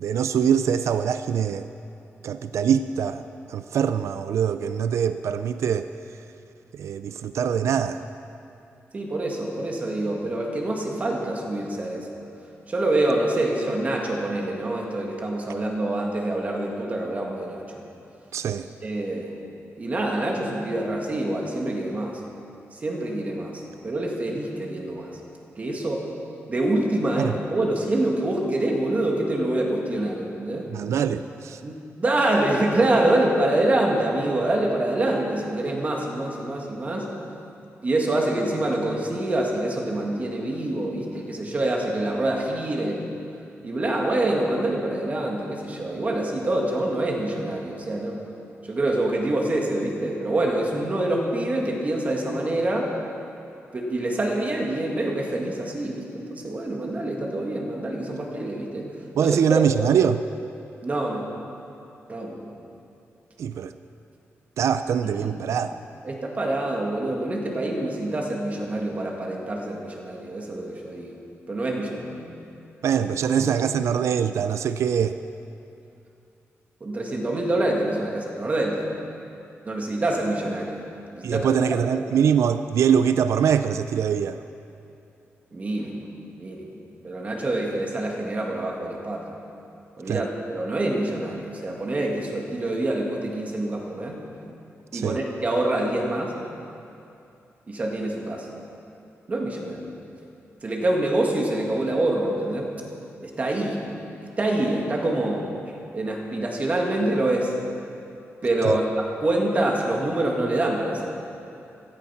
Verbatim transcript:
de no subirse a esa vorágine capitalista enferma, boludo, que no te permite eh, disfrutar de nada. Sí, por eso, por eso digo, pero es que no hace falta subirse a eso. Yo lo veo, no sé, yo Nacho, ponele, ¿no? Esto de que estamos hablando antes de hablar de puta, que hablamos de Nacho. Sí. Eh, y nada, Nacho es un pibe así, igual, siempre quiere más. Siempre quiere más. Pero él es feliz queriendo más. Que eso, de última, es, bueno, si es lo que vos querés, boludo, ¿qué te lo voy a cuestionar? ¿Eh? Dale. Dale, claro, dale para adelante, amigo, dale para adelante. Si querés más y más y más y más. Y eso hace que encima lo consigas y eso te mantiene vivo, ¿viste? Qué sé yo, hace que la rueda gire. Y bla, bueno, mandale para adelante, qué sé yo. Igual así todo, el chabón no es millonario, o sea, no. Yo creo que su objetivo es ese, ¿viste? Pero bueno, es uno de los pibes que piensa de esa manera y le sale bien, y es menos que es feliz así, ¿viste? Entonces, bueno, mandale, está todo bien, mandale que son pasteles, ¿viste? ¿Vos decís que no es millonario? No, no. Y pero está bastante bien parado. Está parado, boludo. En este país no necesitas ser millonario para aparentar ser millonario, eso es lo que yo digo. Pero no es millonario. Bueno, pero ya tenés una casa en Nordelta, no sé qué. Con trescientos mil dólares tenés una casa en Nordelta. No necesitas ser millonario. Y después tenés que tener mínimo diez luquitas por mes con ese estilo de vida. Mínimo, mínimo. Pero Nacho debe interesar la general por abajo de la espalda. Olvidate, claro. Pero no es millonario. O sea, poner que su estilo de vida le cueste quince lucas por mes. Y sí. Poner que ahorra diez más. Y ya tiene su casa. No es millonario. Se le cae un negocio y se le acabó el ahorro, ¿entendés? Está ahí. Está ahí. Está como... En aspiracionalmente lo es, pero sí. Las cuentas, los números no le dan para eso.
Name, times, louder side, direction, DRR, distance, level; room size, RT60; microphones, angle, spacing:
voice 1, 0.0-1.7 2.2-3.2 3.5-5.9 6.7-8.0 18.3-18.7 27.2-27.3 30.7-31.6 59.2-60.2 63.4-63.7 64.6-65.7 72.8-75.2 81.2-84.4 90.1-90.3 94.9-95.2 108.6-108.8, right 8 dB, 75° right, 11 dB, 0.5 m, -23 dB
voice 2, 8.9-12.2 12.7-17.8 18.8-19.3 19.8-22.2 22.7-25.2 25.6-26.1 26.5-30.7 31.6-37.1 37.8-43.0 43.6-48.2 48.6-52.9 53.7-59.6 60.8-61.3 62.1-62.5 65.2-65.4 66.0-71.2 71.5-72.3 73.4-73.6 73.9-74.0 76.8-78.9 79.6-80.8 81.1-81.5 81.8-82.2 85.5-86.1 86.4-86.7 87.0-89.3 90.0-94.2 94.9-96.3 97.7-98.5 99.3-99.8 100.6-102.7 103.2-103.8 104.2-105.5 105.9-107.5 108.4-111.1, right 1 dB, 30° right, 0 dB, 2.1 m, -26 dB
17.0 x 13.5 x 5.9 m, 2.7 s
wide cardioid pair, 165°, 5 cm